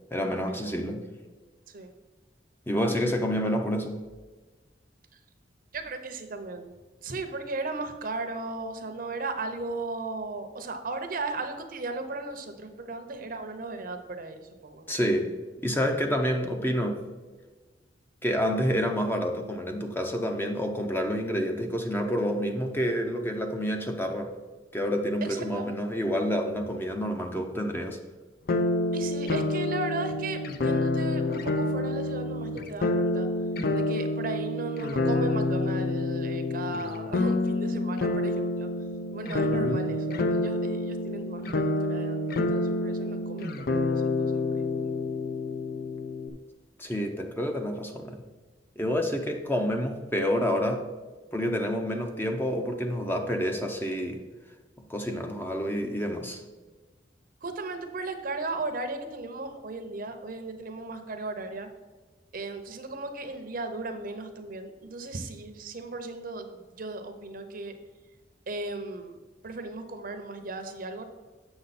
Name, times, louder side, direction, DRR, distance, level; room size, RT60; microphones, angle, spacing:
voice 1, 0.1-1.0 2.7-4.0 14.9-15.3 15.6-17.0 18.2-24.3 24.7-28.0 39.5-39.8 46.8-48.2 48.8-50.8 51.3-54.2 54.9-56.4, equal, 10° left, 4 dB, 0.6 m, -28 dB
voice 2, 5.7-6.7 7.0-14.9 25.2-25.7 28.9-33.3 33.7-38.7 39.1-44.8 57.4-61.7 62.3-67.8 68.5-69.2 69.4-71.1, right 3 dB, 50° right, 7 dB, 0.8 m, -36 dB
sound 1, 28.5-46.3, left 2 dB, 55° left, 0.5 m, -28 dB
7.9 x 6.2 x 4.2 m, 1.3 s
head